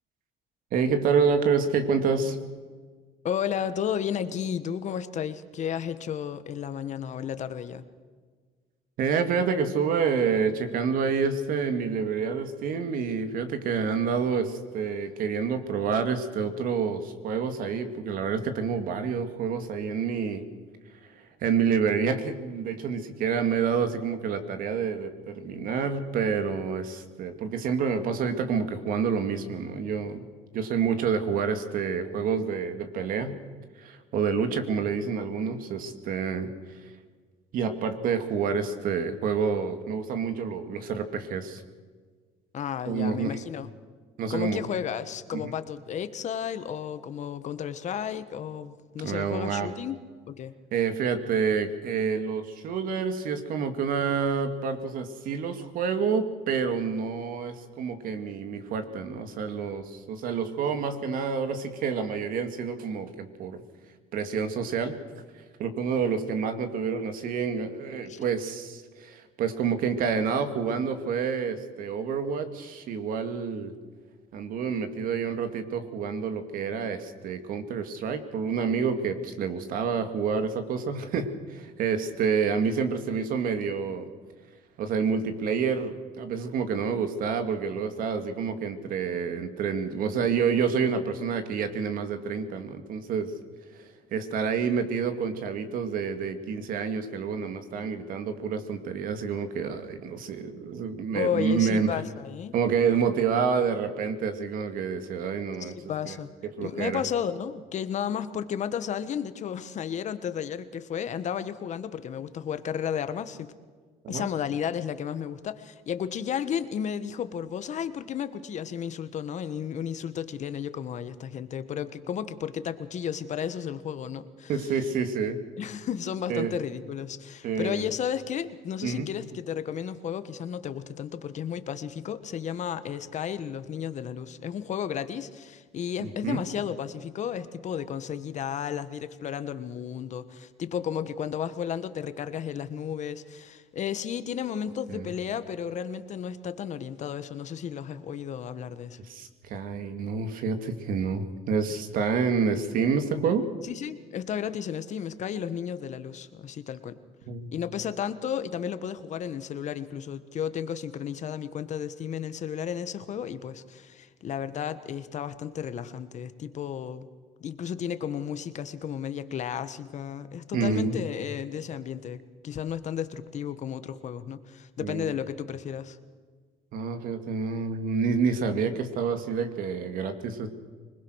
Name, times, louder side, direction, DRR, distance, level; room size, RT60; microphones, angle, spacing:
voice 1, 0.7-2.4 9.0-20.4 21.1-30.3 30.5-33.4 33.8-36.9 37.5-41.6 42.9-43.4 44.2-44.6 45.3-45.5 49.0-49.7 50.7-63.6 64.1-65.0 65.3-73.7 74.3-84.1 84.8-93.3 93.7-102.0 102.5-105.8 106.0-106.2 106.4-107.0 114.0-114.3 124.5-125.4 126.3-126.5 127.4-127.9 128.8-129.1 136.2-136.4 144.9-145.1 149.0-153.5 157.3-157.5 170.5-171.0 174.8-175.1 176.7-180.5, right 6 dB, 70° right, 8 dB, 2.3 m, -28 dB
voice 2, 3.2-7.8 42.5-43.7 44.3-50.0 50.3-50.5 68.1-68.2 101.1-102.5 105.6-106.3 106.6-113.5 114.1-124.5 125.6-149.0 153.7-157.0 157.5-167.1 167.4-176.0, left 8 dB, 50° left, 12 dB, 1.4 m, -33 dB
25.5 x 20.5 x 6.4 m, 1.5 s
cardioid pair, 110°, 15 cm